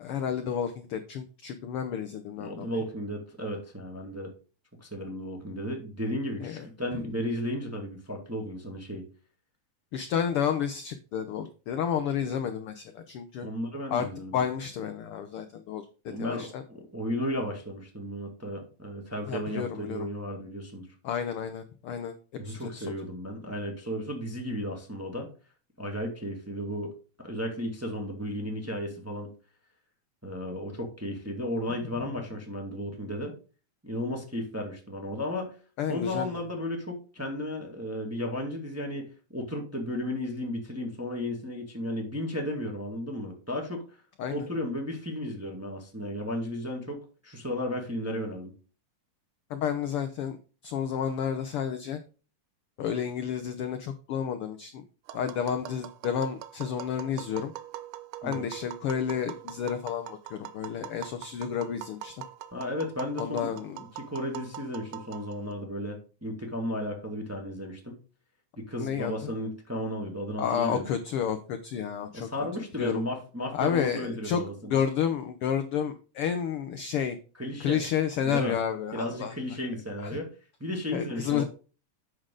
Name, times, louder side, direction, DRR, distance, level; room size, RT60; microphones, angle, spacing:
voice 1, 0.0-2.7 6.4-6.7 9.9-13.5 13.9-14.1 14.3-16.6 19.3-20.1 21.0-22.2 22.4-22.9 35.8-36.3 44.2-44.5 49.5-50.4 50.6-52.0 52.8-54.8 55.1-57.5 58.2-62.2 63.2-63.8 68.8-69.3 70.4-72.3 72.8-73.0 73.5-74.4 74.7-77.2 77.6-79.3 80.0-80.1 80.9-81.4, left 8 dB, 80° left, 8 dB, 1.2 m, -31 dB
voice 2, 2.4-4.3 4.8-9.0 13.4-14.4 16.1-20.9 22.3-25.3 25.8-29.3 30.2-33.3 33.8-35.5 35.9-43.8 44.3-48.5 58.2-58.4 62.5-63.5 63.9-68.0 68.6-70.8 72.1-74.8 77.4-77.8 78.2-78.6 78.9-80.3 80.6-81.4, left 1 dB, 5° right, 1 dB, 1.3 m, -34 dB
Tap, 55.1-65.5, right 13 dB, 85° right, 2.2 m, -43 dB
8.6 x 6.3 x 3.8 m, 0.35 s
omnidirectional pair, 3.5 m